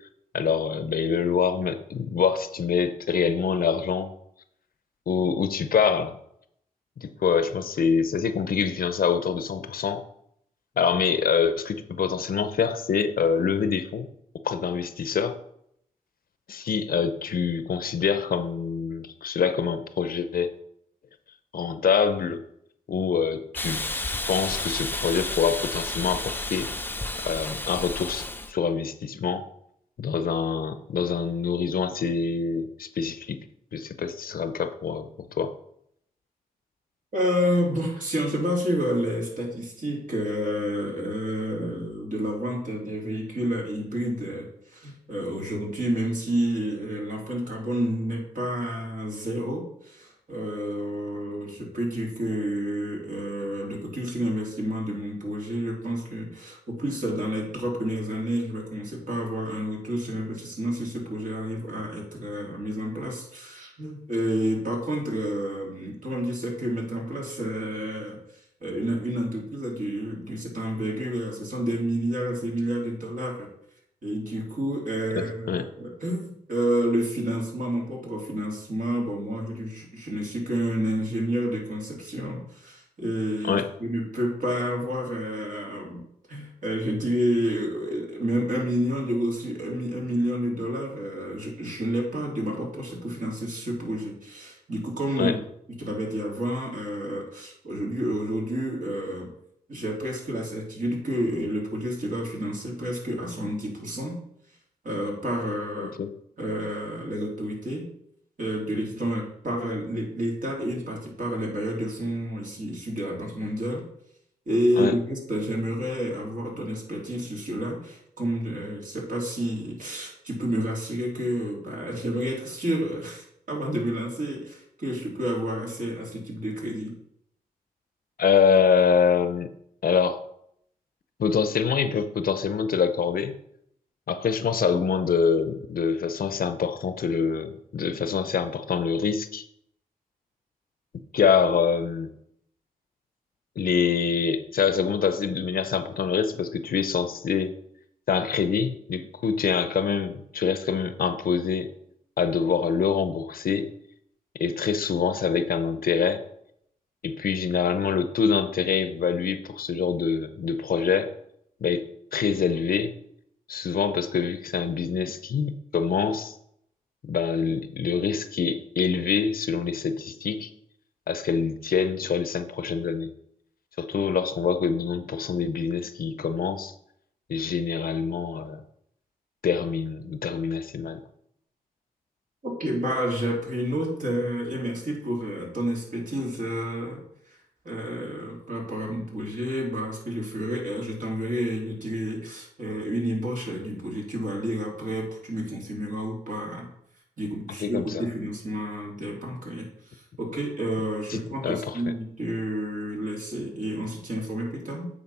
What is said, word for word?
Alors, heu, bah, ils veulent voir me voir si tu mets réellement l'argent où où tu parles. Du coup, heu, je pense c'est c'est assez compliqué de financer à hauteur de cent pour cent. Alors mais, heu, ce que tu peux potentiellement faire, c'est, heu, lever des fonds auprès d'investisseurs si, heu, tu considères comme cela comme un projet rentable ou, heu, tu penses que ce projet pourra potentiellement apporter, heu, un retour s sur investissement dans un dans un horizon assez spécifique. Je sais pas si ce sera le cas pour, heu, pour toi? Euh, bon, si on se base sur les statistiques euh, euh, de la vente des véhicules hybrides euh, aujourd'hui, même si euh, l'empreinte carbone n'est pas zéro, euh, je peux dire que euh, le retour sur l'investissement de mon projet, je pense que au plus dans les trois premières années, je vais commencer par avoir un retour sur investissement si ce projet arrive à être euh, mis en place. Et par contre, euh, toi, on dit c'est que mettre en place euh, une, une entreprise de, de cette envergure, ce sont des milliards et milliards de dollars. Et du coup, euh, Ouais, euh, le financement, mon propre financement, bon, moi, je, je- je ne suis qu'un ingénieur de conception et ouais, je ne peux pas avoir, euh, euh, je dirais, euh, même un million d'euros, sur- un, mi- un million de dollars. Euh, je, je n'ai pas de ma propre poche pour financer ce projet. Du coup, comme ouais, je te l'avais dit avant, euh, aujourd'hui, aujourd'hui euh, j'ai presque la certitude que le projet sera financé presque à soixante-dix pour cent euh, par euh, OK. euh, les autorités euh, de l'État, par l'É- l'État et une partie par les bailleurs de fonds ici, issus de la Banque mondiale. Et le Ouais. reste, j'aimerais avoir ton expertise sur cela. Comme euh, je ne sais pas si tu peux me rassurer que bah, j'aimerais être sûr, euh, avant de me lancer, que je peux avoir accès à ce type de crédit. Hem, alors, potentiellement, ils peuvent potentiellement te l'accorder. Après, je pense que ça augmente de de façon assez importante le de façon assez importante le risque car, hem, les ça ça augmente assez de manière assez importante le risque parce que tu es censé tu as un crédit, du coup, tu es un quand même tu restes quand même imposé à devoir le rembourser et très souvent, c'est avec un intérêt et puis généralement, le taux d'intérêt évalué pour ce genre de de projet va être très élevé. Souvent parce que vu que c'est un business qui commence, ben, le risque est élevé selon les statistiques à ce qu'elles tiennent sur les cinq prochaines années. Surtout lorsqu'on voit que quatre-vingt-dix pour cent des business qui commencent, généralement, heu, terminent ou terminent assez mal. Ok, bah, j'ai pris note euh, et merci pour euh, ton expertise euh, euh, par rapport à mon projet. Bah, ce que je ferai, euh, je t'enverrai, je dirais, euh, une ébauche du projet. Tu vas lire après, pour- tu me confirmeras ou pas du coup, On fait sur le comme côté ça. financement des banques, hein. Ok, euh, je compte Heu, parfait. aussi te laisser et on se tient informé plus tard.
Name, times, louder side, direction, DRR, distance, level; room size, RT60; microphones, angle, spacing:
voice 1, 0.3-4.1 5.1-6.2 7.0-10.0 10.8-14.1 14.4-15.4 16.5-20.5 21.5-22.4 22.9-23.8 24.3-26.7 27.2-29.4 30.0-33.4 33.7-35.1 35.4-35.5 75.2-75.6 83.4-83.7 95.2-95.4 105.8-106.1 114.8-114.9 128.2-129.5 129.8-130.2 131.2-133.4 134.1-139.4 141.1-142.1 143.6-147.5 148.1-151.7 152.2-153.7 154.4-156.2 157.0-161.1 161.6-161.8 162.1-162.9 163.5-166.3 167.0-170.5 171.1-173.1 173.8-176.7 177.3-178.6 179.4-181.0 197.6-198.0 201.1-201.8, left 6 dB, 75° left, 10 dB, 0.7 m, -25 dB
Hiss, 23.6-28.5, left 2 dB, 15° left, 0.6 m, -31 dB
voice 2, 37.1-68.2 68.6-73.5 74.0-86.0 86.3-95.4 95.8-99.3 99.7-104.2 104.8-105.9 106.4-107.9 108.4-113.8 114.5-126.9 182.4-187.4 187.6-196.7 197.2-204.9, equal, 60° right, -2 dB, 3.2 m, -29 dB
8.6 x 4.2 x 5.5 m, 0.72 s
cardioid pair, 55°, 15 cm